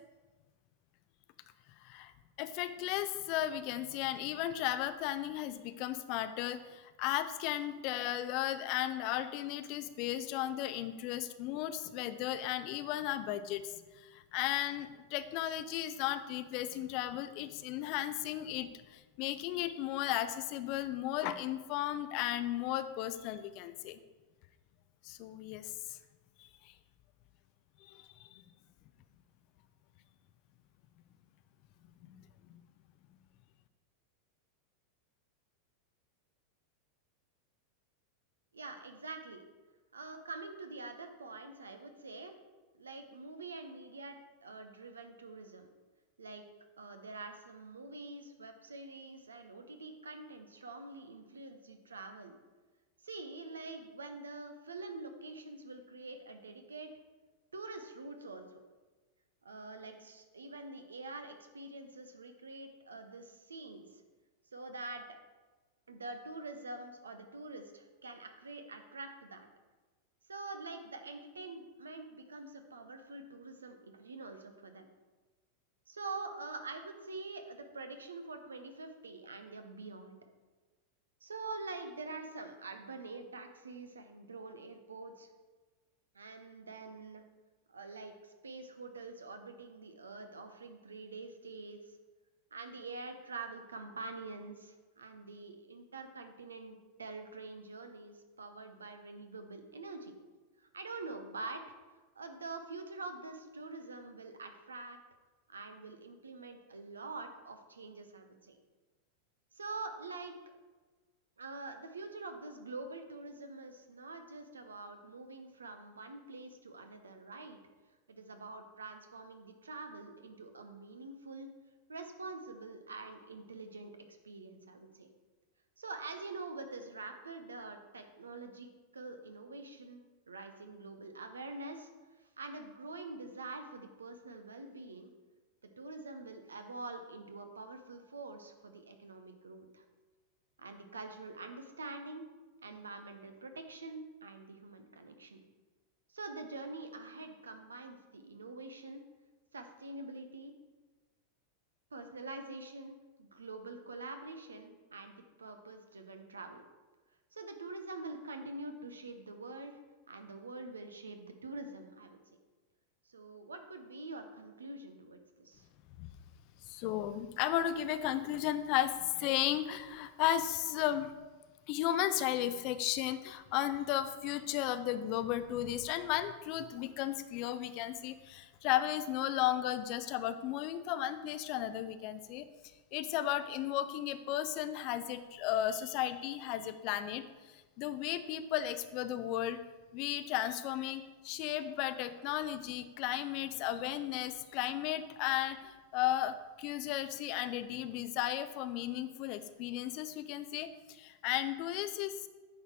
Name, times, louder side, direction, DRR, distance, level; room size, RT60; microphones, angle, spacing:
voice 1, 2.4-13.7 14.0-24.0 25.0-25.7 27.8-28.4 32.0-32.1 166.0-166.1 166.7-171.1 171.7-182.5 182.9-187.2 187.8-189.6 189.9-202.3, left 12 dB, 45° left, 12 dB, 0.5 m, -34 dB
voice 2, 38.5-39.4 39.9-42.3 42.7-45.7 46.2-46.4 46.8-52.4 53.0-56.9 57.5-58.6 59.4-64.0 64.5-65.0 65.9-69.5 70.3-74.9 75.9-80.2 81.2-85.3 86.1-87.2 87.7-91.8 92.5-100.2 100.6-101.6 102.1-105.0 105.5-108.6 109.5-110.4 111.4-117.6 118.1-121.5 121.9-123.9 124.2-125.1 125.8-128.7 128.9-130.0 130.3-131.9 132.2-135.1 135.8-139.8 140.6-142.3 142.6-145.4 146.1-149.0 149.5-150.5 151.9-156.6 157.3-159.8 160.1-162.2 163.0-165.7, right 3 dB, 75° right, 7 dB, 0.8 m, -45 dB
9.8 x 4.1 x 4.6 m, 1.3 s
figure-of-eight pair, 90°, 0 cm